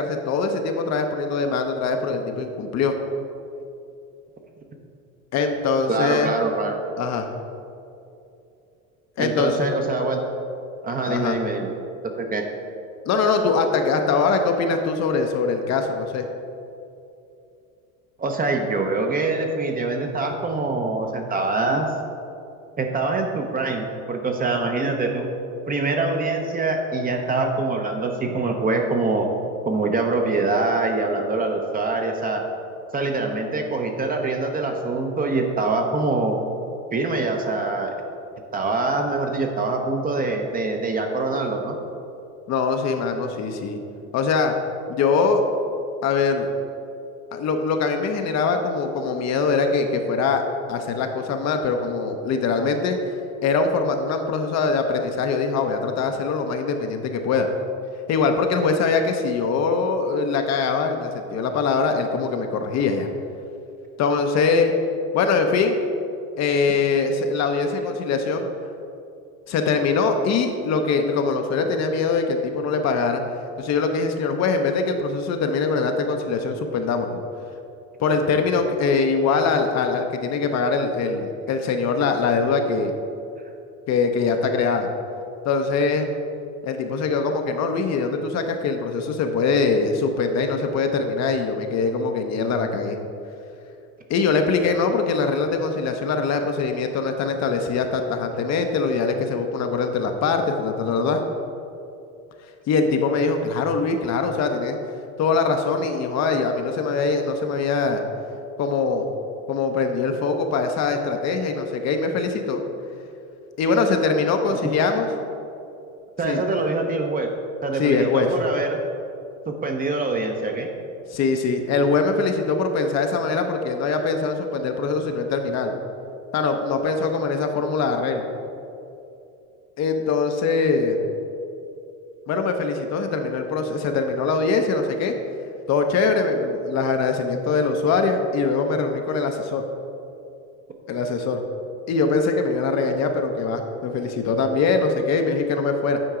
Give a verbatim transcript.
todo ese tiempo otra vez poniendo demanda otra vez porque el tipo incumplió. Entonces, claro, claro, claro. Ajá. Entonces, Entonces, o sea, bueno. Ajá, dime, ajá. dime, dime. Entonces, ¿qué? No, no, no, tú, hasta, hasta ahora, ¿qué opinas tú sobre, sobre el caso? No sé. O sea, yo veo que definitivamente estabas como, o sea, estabas, estabas en tu prime, porque, o sea, imagínate tú, primera audiencia y ya estabas como hablando así como el juez, como, como ya propiedad y hablándole al usuario, o sea, o sea, literalmente cogiste las riendas del asunto y estabas como firme ya, o sea, estabas, mejor dicho, estabas a punto de, de, de ya coronarlo, ¿no? No, sí, mano, sí, sí. O sea, yo, a ver... Lo, lo que a mí me generaba como, como miedo era que, que fuera a hacer las cosas mal, pero como literalmente era un, formato, un proceso de aprendizaje. Yo dije, oh, voy a tratar de hacerlo lo más independiente que pueda. Igual porque el juez sabía que si yo la cagaba, en el sentido de la palabra, él como que me corregía ya. Entonces, bueno, en fin, eh, la audiencia de conciliación se terminó y lo que, como los usuarios tenía miedo de que el tipo no le pagara, entonces yo lo que dije, señor juez, en vez de que el proceso se termine con el acta de conciliación, suspendámoslo por el término eh, igual al, al, al que tiene que pagar el, el, el señor la, la deuda que, que, que ya está creada. Entonces el tipo se quedó como que no, Luis, ¿y de dónde tú sacas que el proceso se puede suspender y no se puede terminar? Y yo me quedé como que mierda, la cagué. Y yo le expliqué, no, porque las reglas de conciliación, las reglas de procedimiento no están establecidas tan tajantemente, lo ideal es que se busque un acuerdo entre las partes, ta, ta, ta, ta. Y el tipo me dijo, claro, Luis, claro, o sea, tienes toda la razón. Y, y ay, a mí no se me había, no se me había como, como prendido el foco para esa estrategia y no sé qué, y me felicitó. Y bueno, se terminó, conciliamos. O sea, sí. Eso te lo dijo a ti el juez. O sea, te sí, el juez. Por haber suspendido la audiencia, ¿qué? Sí, sí, el juez me felicitó por pensar de esa manera porque él no había pensado en suspender el proceso sino en terminar. O sea, no, no pensó como en esa fórmula de arreglo. Entonces... Bueno, me felicitó, se terminó el proceso, se terminó la audiencia, no sé qué, todo chévere, los agradecimientos del usuario y luego me reuní con el asesor, el asesor. Y yo pensé que me iban a regañar, pero que va, me felicitó también, no sé qué, y me dije que no me fuera.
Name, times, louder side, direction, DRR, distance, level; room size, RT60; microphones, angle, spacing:
voice 1, 0.0-3.0 5.3-6.3 7.0-7.3 9.2-9.7 11.1-11.4 13.1-16.3 42.5-43.8 44.1-44.6 44.9-45.4 46.0-46.5 47.3-50.4 50.7-53.0 53.4-57.5 58.1-63.1 64.0-64.7 65.1-65.8 66.4-68.5 69.5-73.2 73.6-77.2 78.0-82.9 83.9-84.9 85.4-86.1 86.6-93.0 94.1-101.2 102.7-104.8 105.2-108.0 108.6-109.1 109.5-112.6 113.6-115.1 116.2-116.4 117.8-118.3 121.1-125.7 126.3-128.2 129.8-131.0 132.3-135.1 135.7-139.6 140.9-141.4 141.9-146.0, left 4 dB, 40° left, 5 dB, 0.6 m, -22 dB
voice 2, 5.9-6.8 9.2-10.2 10.8-11.7 12.2-12.4 18.2-21.9 22.8-25.3 25.7-29.3 29.6-32.4 32.9-36.4 36.9-37.9 38.5-41.8 114.5-114.6 116.2-117.3 117.6-118.8 119.5-120.7, right 3 dB, 20° right, 3 dB, 0.6 m, -24 dB
8.9 x 4.5 x 3.7 m, 2.7 s
supercardioid pair, 105°, 42 cm